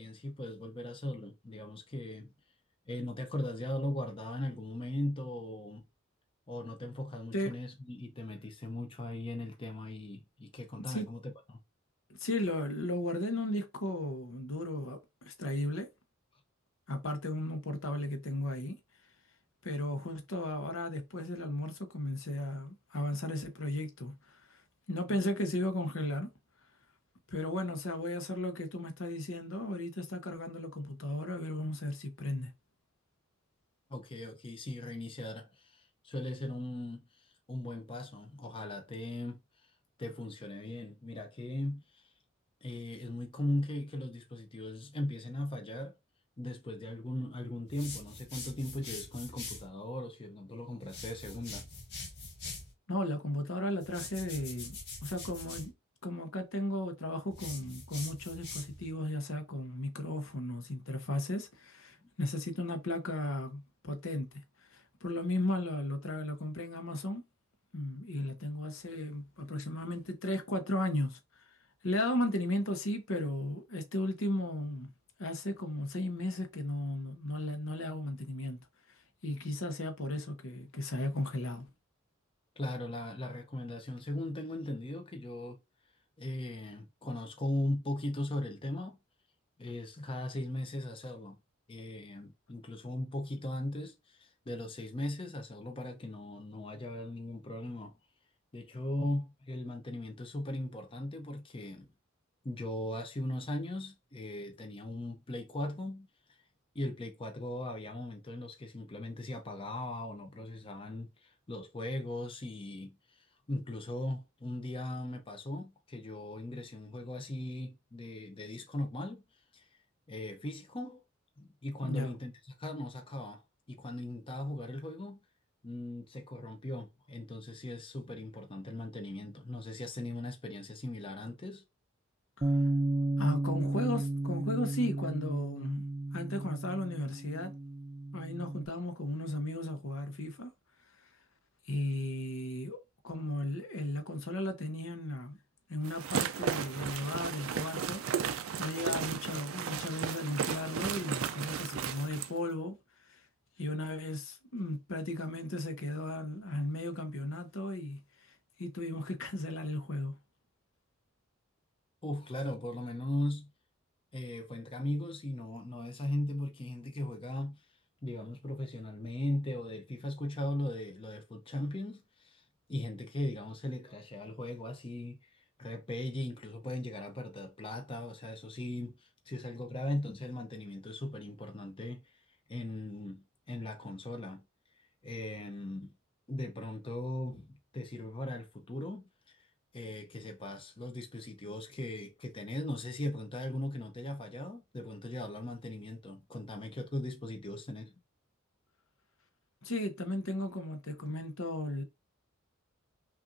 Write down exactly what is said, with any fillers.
en sí puedes volver a hacerlo. Digamos que eh, no te acordás de haberlo guardado en algún momento o, o no te enfocas mucho en Sí, eso y, y te metiste mucho ahí en el tema y, y qué, contame, sí, ¿cómo te pasó? sí, lo, lo guardé en un disco duro extraíble, aparte de un portable que tengo ahí. Pero justo ahora, después del almuerzo, comencé a avanzar ese proyecto. No pensé que se iba a congelar, pero bueno, o sea, voy a hacer lo que tú me estás diciendo. Ahorita está cargando la computadora, a ver, vamos a ver si prende. Ok, ok, sí, reiniciar suele ser un, un buen paso. Ojalá te, te funcione bien. Mira que eh, es muy común que, que los dispositivos empiecen a fallar después de algún, algún tiempo. No sé cuánto tiempo lleves con el computador o si de pronto lo compraste de segunda. No, la computadora la traje de, o sea, como, como acá tengo trabajo con, con muchos dispositivos, ya sea con micrófonos, interfaces, necesito una placa potente. Por lo mismo lo, lo, tra- lo compré en Amazon mm, y la tengo hace aproximadamente tres cuatro años. Le he dado mantenimiento, sí, pero este último hace como seis meses que no, no, no le, no le hago mantenimiento. Y quizás sea por eso que, que se haya congelado. Claro, la, la recomendación, según tengo entendido, que yo eh, conozco un poquito sobre el tema, es cada seis meses hacerlo. Eh, incluso un poquito antes de los seis meses hacerlo para que no, no vaya a haber ningún problema. De hecho, el mantenimiento es súper importante porque yo hace unos años eh, tenía un Play cuatro y el Play cuatro había momentos en los que simplemente se apagaba o no procesaban los juegos y incluso un día me pasó que yo ingresé un juego así de, de disco normal, eh, físico, y cuando lo Ya. intenté sacar no sacaba. Y cuando intentaba jugar el juego mm, se corrompió. Entonces sí es súper importante el mantenimiento. No sé si has tenido una experiencia similar antes. Ah, con juegos, con juegos sí, cuando antes cuando estaba en la universidad, ahí nos juntábamos con unos amigos a jugar FIFA y como el- el- la consola la tenía en, la- en una parte elevada del cuarto, no llegaba mucha, muchas veces a limpiarlo y me acuerdo que se llenó de polvo y una vez mm, prácticamente se quedó al, al medio campeonato y, y tuvimos que cancelar el juego. Uf, claro, por lo menos eh, fue entre amigos y no, no de esa gente porque hay gente que juega, digamos, profesionalmente o de FIFA he escuchado lo de, lo de Foot Champions y gente que, digamos, se le crashea el juego así, repelle, incluso pueden llegar a perder plata, o sea, eso sí, sí es algo grave, entonces el mantenimiento es súper importante en, en la consola. Em, de pronto te sirve para el futuro eh, que sepas los dispositivos que, que tenés. No sé si de pronto hay alguno que no te haya fallado, de pronto llevarlo al mantenimiento. Contame qué otros dispositivos tenés. Sí, también tengo, como te comento,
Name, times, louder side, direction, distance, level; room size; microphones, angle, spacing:
voice 1, 0.0-2.3 2.9-5.9 6.5-11.6 25.1-25.2 33.9-39.7 40.0-42.1 42.6-46.0 46.4-51.6 82.6-85.6 86.2-89.0 89.6-91.4 91.7-98.0 98.5-101.9 102.4-106.4 106.7-119.7 120.1-121.0 121.4-123.4 123.7-125.2 125.6-131.6 162.0-163.5 164.1-167.7 168.0-184.4 184.8-185.9 186.3-189.5 189.7-197.9, left 1 dB, 25° left, 0.6 m, -39 dB
voice 2, 12.2-15.0 15.3-15.9 16.9-18.8 19.6-24.1 24.9-26.3 27.3-32.5 52.9-54.8 55.0-55.7 56.0-64.3 64.7-67.2 67.7-71.2 71.8-74.9 75.2-78.6 79.2-81.7 121.8-122.1 132.4-132.6 133.2-135.8 136.1-137.5 138.1-140.5 141.7-142.8 143.0-145.4 145.7-148.0 148.6-152.7 153.1-153.2 153.6-158.0 158.6-160.2 199.6-201.8, left 1 dB, 75° left, 0.9 m, -35 dB
sound 1, 47.7-49.7 50.8-52.7 53.8-55.7 57.3-58.9, left 3 dB, 55° left, 1.7 m, -44 dB
Bass guitar, 132.4-138.7, right 2 dB, 20° right, 0.5 m, -33 dB
sound 2, 145.8-152.3, right 7 dB, 75° right, 0.4 m, -35 dB
5.7 x 2.5 x 2.5 m
head